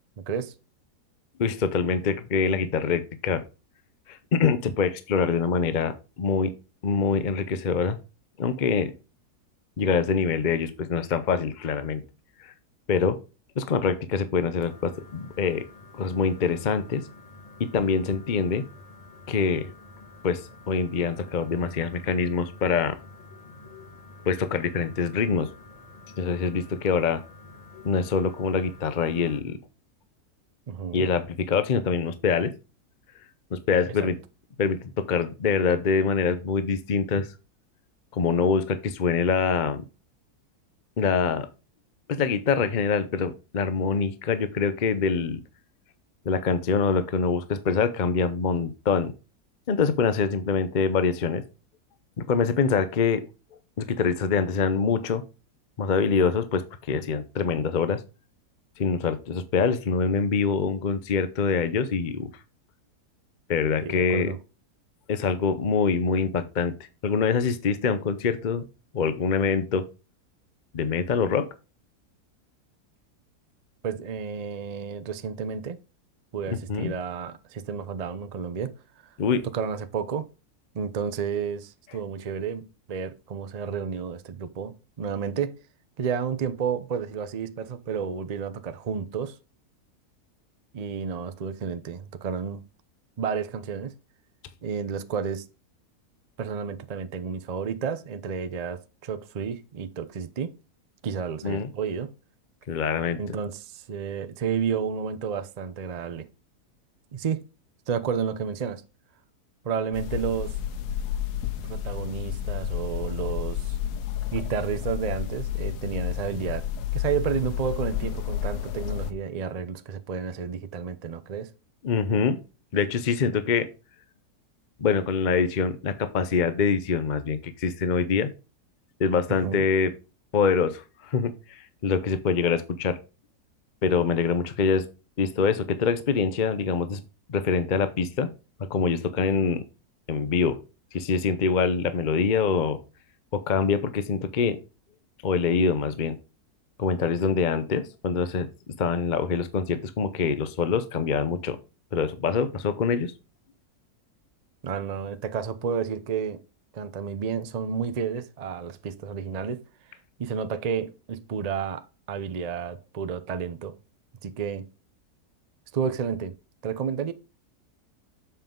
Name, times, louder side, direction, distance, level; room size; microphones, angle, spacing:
voice 1, 1.4-3.4 4.1-6.5 6.8-8.0 8.4-8.9 9.8-12.0 12.4-12.5 12.9-13.2 13.6-15.6 15.9-17.1 17.6-18.7 19.3-19.7 20.2-23.0 24.3-25.5 26.2-27.2 27.8-29.6 30.9-32.5 33.5-34.2 34.6-37.3 38.1-39.9 41.0-41.5 42.1-45.4 46.2-49.1 49.7-51.4 52.2-53.2 53.8-55.2 55.8-58.0 58.8-62.3 63.5-64.3 65.1-66.7 67.0-68.7 68.9-69.9 70.7-71.5 76.5-76.9 79.2-79.5 101.4-101.7 102.7-103.2 121.8-122.4 122.7-123.7 124.8-128.3 129.0-129.9 130.3-133.0 133.8-134.9 135.2-137.0 137.3-138.3 138.7-139.6 140.1-140.6 140.9-142.8 143.3-144.6 145.2-146.2 146.8-148.5 148.8-151.6 151.9-153.1, left 5 dB, 45° left, 0.7 m, -25 dB
sound 1, 14.6-29.4, left 2 dB, 25° left, 1.4 m, -48 dB
voice 2, 30.7-31.1 34.0-34.1 63.8-64.4 73.8-75.8 76.3-78.7 79.4-80.3 80.7-85.6 86.0-89.4 90.7-92.6 93.2-93.9 94.6-95.5 96.4-100.6 101.0-102.1 103.2-106.3 107.1-107.4 107.9-108.8 109.6-110.6 111.6-113.8 114.3-116.7 116.9-121.5 129.3-129.7 154.6-156.4 156.7-159.6 160.2-163.8 164.2-164.7 165.7-166.3 166.6-167.1, right 7 dB, 60° right, 0.4 m, -31 dB
sound 2, 109.9-119.1, left 10 dB, 85° left, 1.3 m, -31 dB
7.4 x 5.5 x 3.8 m
omnidirectional pair, 1.7 m